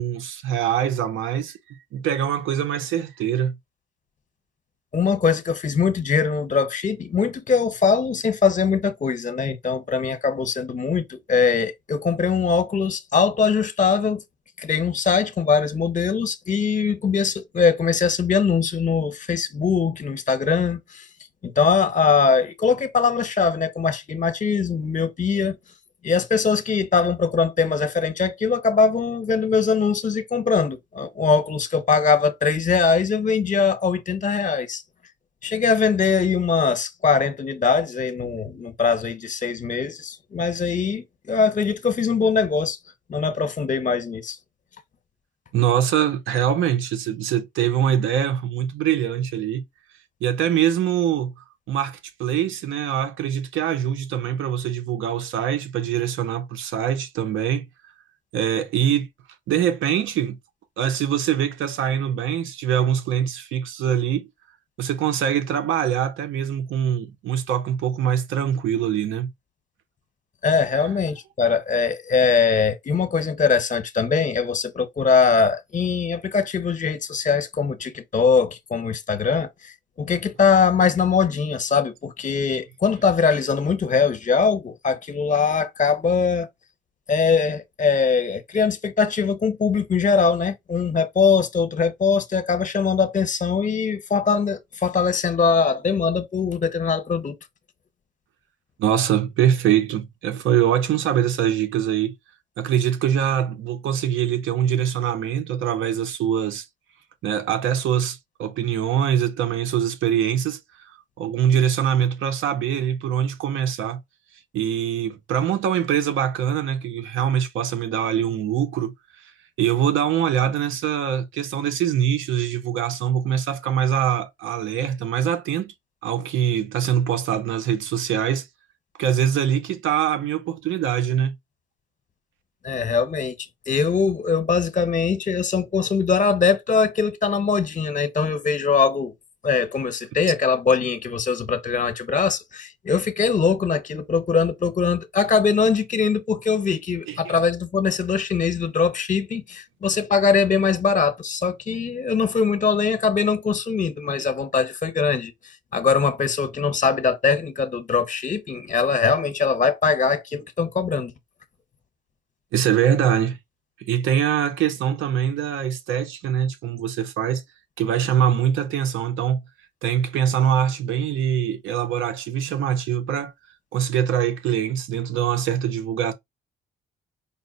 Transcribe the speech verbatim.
uns reais a mais e pegar uma coisa mais certeira. Uma coisa que eu fiz muito dinheiro no dropship, muito que eu falo sem fazer muita coisa, né? Então, para mim acabou sendo muito. É, eu comprei um óculos autoajustável, criei um site com vários modelos e comecei, é, comecei a subir anúncio no Facebook, no Instagram. Então, a, a- e coloquei palavras-chave, né? Como astigmatismo, miopia. E as pessoas que estavam procurando temas referentes àquilo acabavam vendo meus anúncios e comprando. Um óculos que eu pagava três reais, eu vendia a oitenta reais. Cheguei a vender aí umas quarenta unidades aí no, no prazo aí de seis meses, mas aí eu acredito que eu fiz um bom negócio. Não me aprofundei mais nisso. Nossa, realmente, você você teve uma ideia muito brilhante ali. E até mesmo o marketplace, né? Eu acredito que ajude também para você divulgar o site, para direcionar para o site também. É, e de repente, eh, se você vê que está saindo bem, se tiver alguns clientes fixos ali, você consegue trabalhar até mesmo com um estoque um pouco mais tranquilo ali, né? É, realmente, cara. É, é, e uma coisa interessante também é você procurar em aplicativos de redes sociais como o TikTok, como o Instagram, o que que tá mais na modinha, sabe? Porque quando tá viralizando muito reels de algo, aquilo lá acaba é, é, criando expectativa com o público em geral, né? Um reposta, outro reposta e acaba chamando a atenção e fortale- fortalecendo a demanda por determinado produto. Nossa, perfeito. É, foi ótimo saber dessas dicas aí. Acredito que eu já vou conseguir ali ter um direcionamento através das suas, né, até suas opiniões e também suas experiências, algum direcionamento para saber ali por onde começar. E para montar uma empresa bacana, né, que realmente possa me dar ali um lucro, e eu vou dar uma olhada nessa questão desses nichos de divulgação, vou começar a ficar mais a- alerta, mais atento ao que está sendo postado nas redes sociais, porque às vezes é ali que está a minha oportunidade, né? É, realmente. Eu, eu basicamente, eu sou um consumidor adepto àquilo que está na modinha, né? Então eu vejo algo, é, como eu citei, aquela bolinha que você usa para treinar o antebraço, eu fiquei louco naquilo, procurando, procurando. Acabei não adquirindo porque eu vi que através do fornecedor chinês do dropshipping, você pagaria bem mais barato. Só que eu não fui muito além, acabei não consumindo, mas a vontade foi grande. Agora, uma pessoa que não sabe da técnica do dropshipping, ela realmente ela vai pagar aquilo que estão cobrando. Isso é verdade. E tem a questão também da estética, né, de como você faz, que vai chamar muita atenção. Então, tem que pensar numa arte bem ali, elaborativa e chamativa para conseguir atrair clientes dentro de uma certa divulgação.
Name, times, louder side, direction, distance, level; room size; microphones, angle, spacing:
voice 1, 0.0-1.6 1.9-3.6 45.5-49.6 50.2-51.3 51.7-57.7 58.3-59.1 59.5-60.4 60.8-64.3 64.8-69.3 70.7-70.9 98.8-102.1 102.6-106.6 107.2-110.6 111.2-114.0 114.5-118.9 119.2-119.3 119.6-125.7 126.0-128.5 129.0-131.3 147.1-147.3 162.5-163.4 163.9-167.4 167.8-169.4 169.8-173.3 173.7-176.1, right 9 dB, 80° right, 0.7 m, -23 dB
voice 2, 4.9-14.2 14.6-21.0 21.4-25.6 26.0-34.8 35.4-42.8 43.1-44.4 70.4-79.7 80.0-86.5 87.1-97.3 132.6-133.3 133.7-139.1 139.4-155.3 155.7-161.1, left 5 dB, 40° left, 1.0 m, -21 dB
5.3 x 2.1 x 3.9 m
cardioid pair, 90°, 20 cm